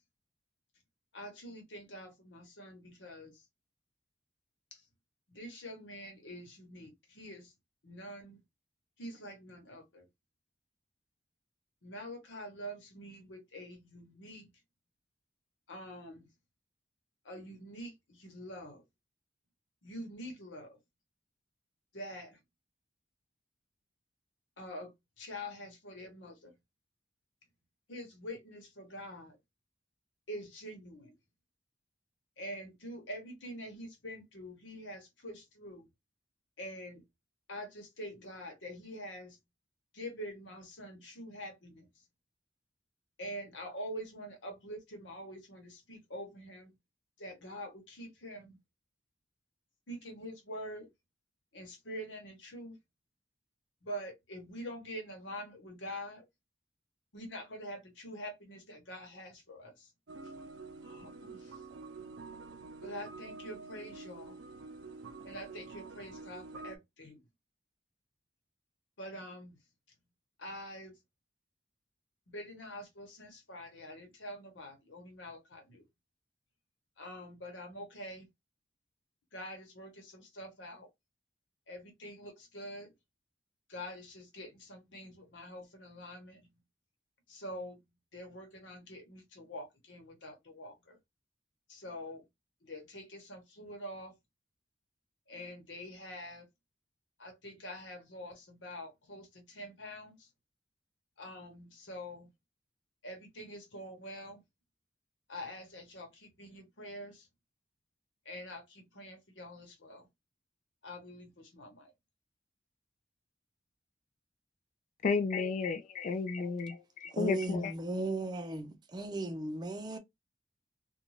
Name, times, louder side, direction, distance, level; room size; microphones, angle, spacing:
voice 1, 1.1-3.4 4.7-4.9 5.3-7.5 7.8-8.4 9.0-10.1 11.8-14.5 15.7-16.3 17.2-18.8 19.8-20.8 21.9-22.4 24.6-26.5 27.9-29.4 30.3-31.1 32.4-35.9 36.6-37.0 37.5-39.4 39.9-41.8 43.2-46.7 47.2-48.6 49.9-50.9 51.5-52.8 53.8-56.2 57.1-59.9 60.2-60.3 60.8-61.6 62.8-64.4 65.2-67.2 69.0-69.6 70.4-71.0 72.3-75.8 77.0-78.3 79.3-80.9 81.7-82.9 83.7-86.5 87.3-87.8 88.1-91.0 91.7-92.2 92.6-94.1 95.3-96.5 97.2-100.3 101.2-102.3 103.0-104.4 105.3-107.3 108.2-110.1 110.8-111.9, equal, 85° left, 1.1 m, -45 dB
sound 1, 60.1-66.8, right 4 dB, 80° right, 0.5 m, -48 dB
voice 2, 115.0-117.7, left 5 dB, 45° left, 0.3 m, -33 dB
voice 3, 117.1-120.0, right 2 dB, 25° right, 0.5 m, -36 dB
2.6 x 2.2 x 3.0 m
head